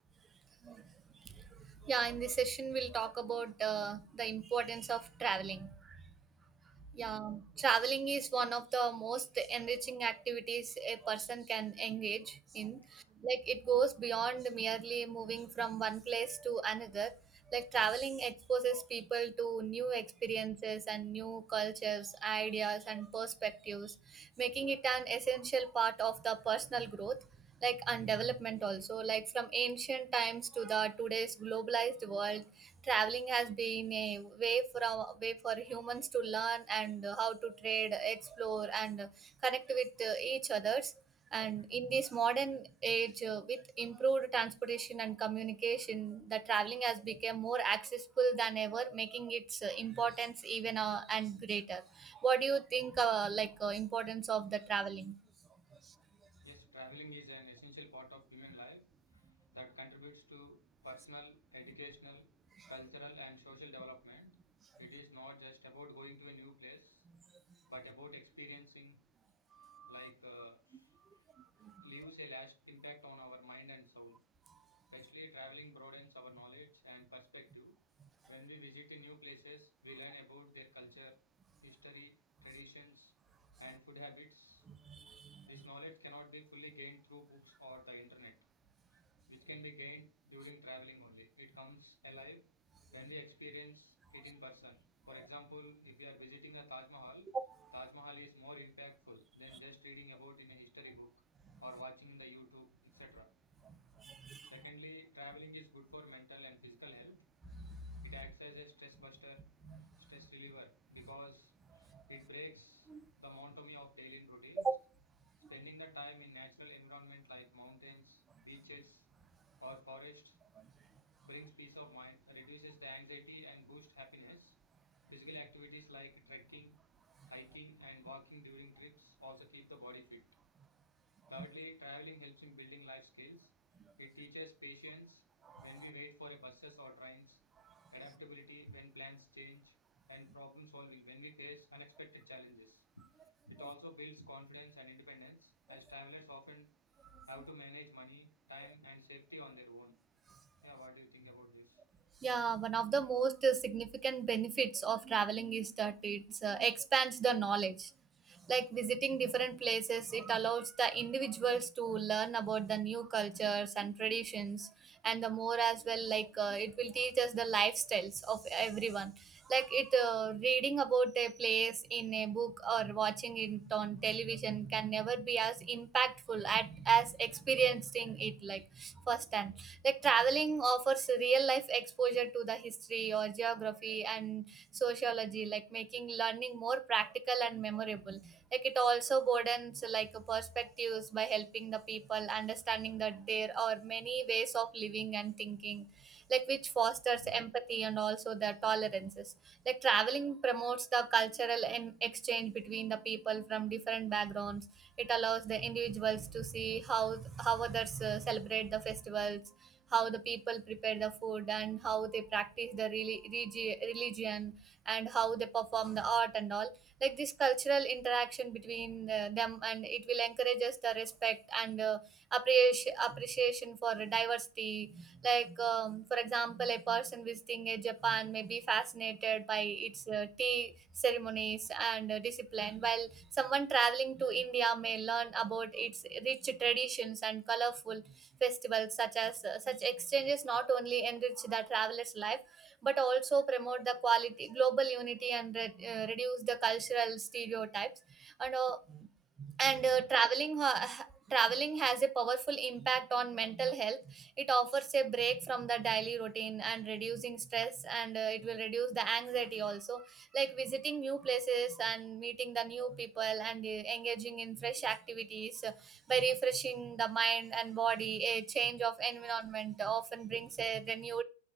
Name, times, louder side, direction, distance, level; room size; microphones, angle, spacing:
voice 1, 1.3-6.0 6.9-17.1 17.5-27.2 27.6-40.9 41.3-55.1 62.6-62.7 69.6-69.9 71.6-71.9 84.7-85.5 97.3-97.4 104.0-104.5 107.9-108.0 109.7-109.8 111.9-112.0 114.6-114.8 135.5-135.7 147.2-147.3 152.2-157.9 158.5-204.6 205.0-209.4 209.9-214.5 214.9-216.7 217.0-222.0 222.3-230.7 231.0-238.0 238.4-247.9 248.2-249.1 249.4-271.2, right 6 dB, 20° right, 0.3 m, -34 dB
voice 2, 56.4-58.8 59.5-62.3 62.7-64.3 64.8-67.0 67.7-69.0 69.9-70.9 71.8-74.2 74.9-77.7 78.3-81.2 81.6-82.2 82.4-83.1 83.6-84.6 85.5-88.3 89.3-92.4 92.9-94.8 95.1-97.3 97.7-101.1 101.6-103.3 104.4-107.2 108.0-109.4 110.0-112.9 113.2-114.7 115.5-119.0 119.6-120.4 121.2-124.5 125.0-126.8 127.3-130.2 131.3-133.5 134.0-135.2 135.6-137.4 137.9-139.7 140.1-142.8 143.5-146.7 147.3-149.9 150.6-151.8 197.2-197.4 270.2-270.3, left 1 dB, 85° left, 0.6 m, -51 dB
6.1 x 3.2 x 2.3 m
figure-of-eight pair, 95°, 0 cm